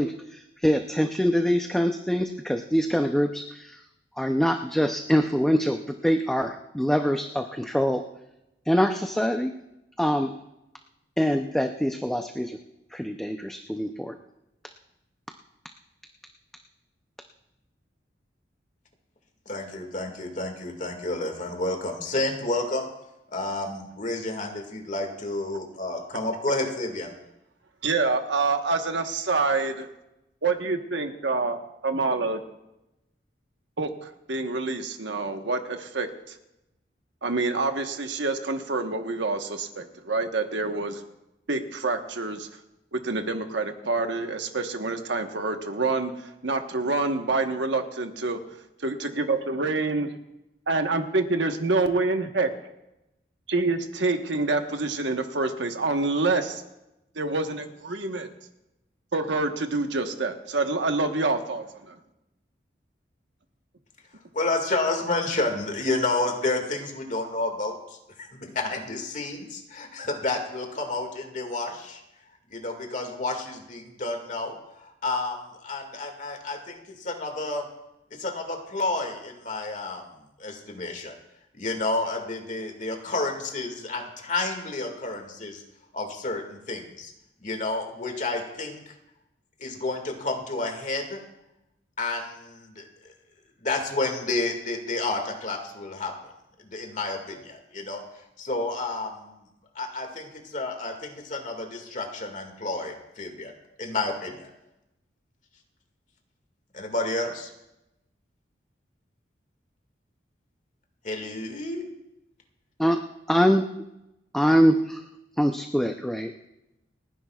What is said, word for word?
pay attention to these kinds of things, because these kind of groups are not just influential, but they are levers of control in our society, um, and that these philosophies are pretty dangerous moving forward. Thank you, thank you, thank you, thank you, Aleph, and welcome. Saint, welcome. Um, raise your hand if you'd like to uh, come up. Go ahead, Fabian. Yeah, uh, as an aside, what do you think, uh, Amala, book being released now, what effect? I mean, obviously she has confirmed what we've all suspected, right? That there was big fractures within the Democratic Party, especially when it's time for her to run, not to run, Biden reluctant to, to, to give up the reins. And I'm thinking there's no way in heck she is taking that position in the first place unless there was an agreement for her to do just that. So I'd, I'd love your thoughts on that. Well, as Charles mentioned, you know, there are things we don't know about behind the scenes that will come out in the wash, you know, because wash is being done now. Um, and and I, I think it's another it's another ploy in my um, estimation. You know, uh, the, the, the occurrences and timely occurrences of certain things, you know, which I think is going to come to a head, and that's when the, the, the utter collapse will happen, in my opinion, you know. So um, I, I think it's a, I think it's another distraction and ploy, Fabian, in my opinion. Anybody else? Hello? Uh, I'm, I'm, I'm split, right?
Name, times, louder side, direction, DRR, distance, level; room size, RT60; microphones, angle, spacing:
voice 1, 0.0-3.8 4.2-8.1 8.7-9.5 10.0-10.3 11.2-12.6 12.9-14.2 112.8-113.7 114.3-115.0 115.4-116.3, equal, 5° left, 4 dB, 0.5 m, -24 dB
voice 2, 19.5-22.9 23.3-27.1 64.3-67.8 68.2-72.0 72.5-77.7 78.1-80.0 80.4-81.1 81.5-85.6 85.9-87.1 87.4-88.9 89.6-91.2 92.0-92.9 93.6-96.3 96.6-98.0 98.4-99.5 99.8-103.5 103.8-104.5 106.7-107.5 111.0-111.8, left 2 dB, 45° left, 3 dB, 2.0 m, -30 dB
voice 3, 27.8-29.9 30.4-31.6 31.8-32.4 33.8-36.1 37.2-41.0 41.5-42.5 42.9-48.4 48.8-50.1 50.7-52.5 53.5-56.6 57.1-58.3 59.1-61.9, right 3 dB, 85° right, 6 dB, 1.2 m, -27 dB
30.0 x 10.5 x 2.4 m, 0.89 s
head